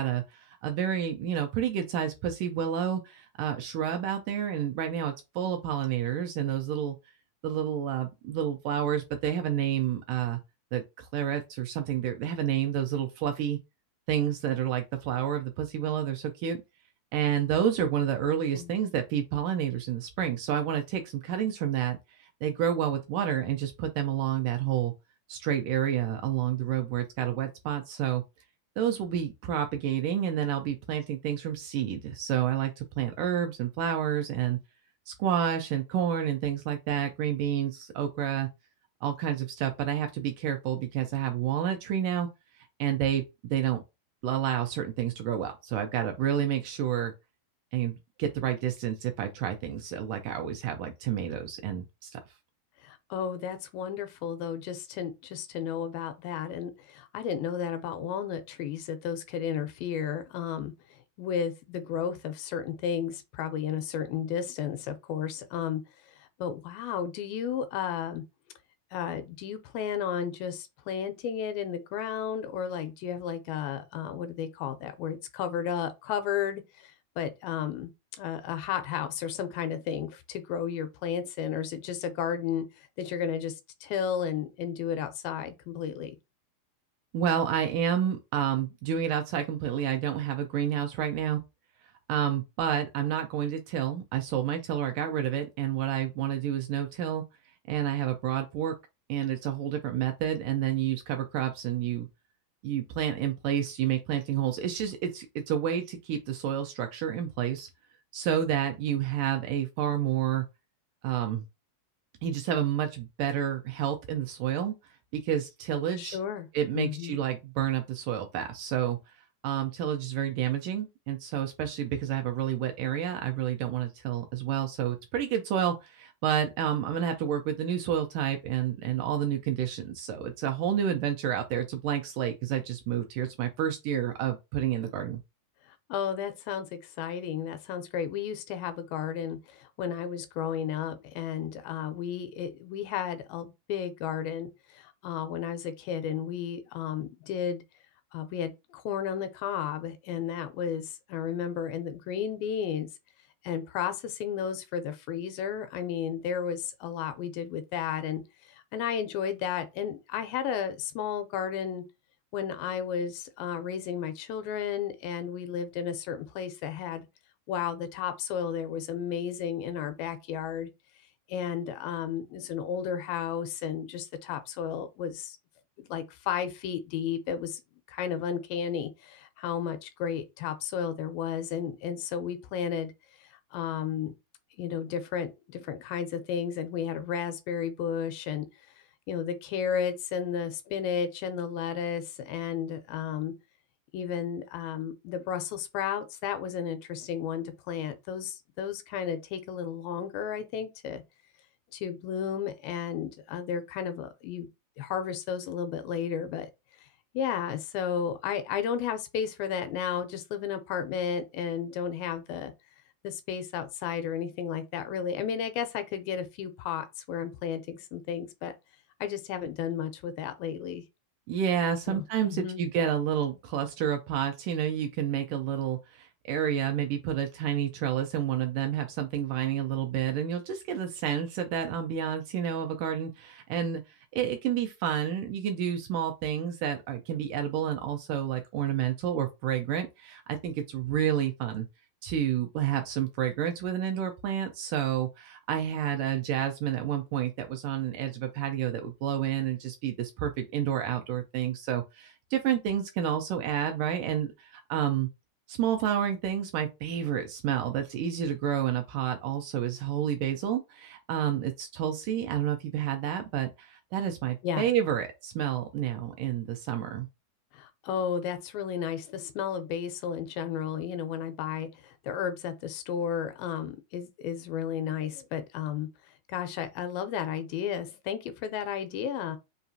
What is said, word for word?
a a very, you know, pretty good sized pussy willow uh, shrub out there, and right now it's full of pollinators and those little the little uh, little flowers, but they have a name, uh, the clarets or something. They're, they have a name. Those little fluffy things that are like the flower of the pussy willow. They're so cute, and those are one of the earliest things that feed pollinators in the spring. So I want to take some cuttings from that. They grow well with water, and just put them along that whole straight area along the road where it's got a wet spot. So those will be propagating, and then I'll be planting things from seed. So I like to plant herbs and flowers and squash and corn and things like that, green beans, okra, all kinds of stuff. But I have to be careful because I have a walnut tree now, and they they don't allow certain things to grow well. So I've got to really make sure and get the right distance if I try things uh, like I always have, like tomatoes and stuff. Oh, that's wonderful though, just to just to know about that. And I didn't know that about walnut trees, that those could interfere um, with the growth of certain things, probably in a certain distance, of course. Um, but wow, do you um uh, do you plan on just planting it in the ground, or like do you have like a uh, what do they call that, where it's covered up, covered, but um, a, a hot house or some kind of thing f- to grow your plants in, or is it just a garden that you're going to just till and and do it outside completely? Well, I am um, doing it outside completely. I don't have a greenhouse right now. Um, but I'm not going to till. I sold my tiller, I got rid of it. And what I want to do is no till. And I have a broad fork, and it's a whole different method. And then you use cover crops, and you you plant in place, you make planting holes. It's just it's it's a way to keep the soil structure in place so that you have a far more um, you just have a much better health in the soil, because tillage, Sure. it makes you like burn up the soil fast. So um, tillage is very damaging, and so especially because I have a really wet area, I really don't want to till as well. So it's pretty good soil, but um, I'm gonna have to work with the new soil type and and all the new conditions. So it's a whole new adventure out there. It's a blank slate because I just moved here. It's my first year of putting in the garden. Oh, that sounds exciting. That sounds great. We used to have a garden when I was growing up, and uh, we it, we had a big garden uh, when I was a kid, and we um, did uh, we had corn on the cob, and that was I remember, and the green beans, and processing those for the freezer. I mean, there was a lot we did with that, and and I enjoyed that. And I had a small garden when I was uh, raising my children, and we lived in a certain place that had, wow, the topsoil there was amazing in our backyard. And um, it's an older house, and just the topsoil was like five feet deep. It was kind of uncanny how much great topsoil there was. And, and so we planted um, you know, different different kinds of things. And we had a raspberry bush, and you know, the carrots and the spinach and the lettuce, and um, even um, the Brussels sprouts. That was an interesting one to plant. Those those kind of take a little longer, I think, to to bloom, and uh, they're kind of a, you harvest those a little bit later. But yeah, so I I don't have space for that now. Just live in an apartment and don't have the the space outside or anything like that really. I mean, I guess I could get a few pots where I'm planting some things, but I just haven't done much with that lately. Yeah, So, sometimes if mhm. you get a little cluster of pots, you know, you can make a little area, maybe put a tiny trellis in one of them, have something vining a little bit, and you'll just get a sense of that ambiance, you know, of a garden. And it, it can be fun. You can do small things that are, can be edible and also like ornamental or fragrant. I think it's really fun to have some fragrance with an indoor plant. So I had a jasmine at one point that was on an edge of a patio that would blow in and just be this perfect indoor outdoor thing. So different things can also add, right? And um, small flowering things, my favorite smell that's easy to grow in a pot also is holy basil. Um, it's Tulsi. I don't know if you've had that, but that is my Yeah. favorite smell now in the summer. Oh, that's really nice. The smell of basil in general, you know, when I buy the herbs at the store, um, is is really nice. But um, gosh, I, I love that idea. Thank you for that idea.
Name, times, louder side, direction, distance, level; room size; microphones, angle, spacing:
voice 1, 0.0-7.0 7.4-10.4 10.7-13.6 14.1-16.6 17.1-24.9 25.3-28.2 28.8-34.6 35.1-38.5 39.0-42.3 42.6-43.2 43.5-43.8 44.2-47.1 47.7-52.2 87.1-91.4 92.1-97.2 97.7-98.8 99.1-102.1 102.6-107.7 108.1-110.5 111.0-111.5 112.2-114.7 115.1-116.2 116.5-119.0 119.4-135.2 221.3-233.8 234.1-241.7 242.0-255.1 255.5-267.1, right 10 dB, 80° right, 1.9 m, -29 dB
voice 2, 52.8-65.8 66.2-68.2 68.9-77.9 78.2-82.7 83.0-83.6 83.8-86.1 116.0-116.5 116.7-117.2 135.9-147.6 148.1-152.9 153.4-158.2 158.5-161.8 162.3-167.1 167.5-170.7 171.3-175.4 175.8-177.6 177.9-182.9 183.5-184.2 184.6-188.5 189.1-193.3 193.9-201.0 201.7-204.5 204.8-206.5 207.1-212.5 213.0-218.5 219.0-220.8 221.9-222.6 264.4-264.7 267.5-275.9 276.3-279.4, left 8 dB, 90° left, 2.4 m, -33 dB
5.7 x 2.3 x 2.7 m
omnidirectional pair, 4.1 m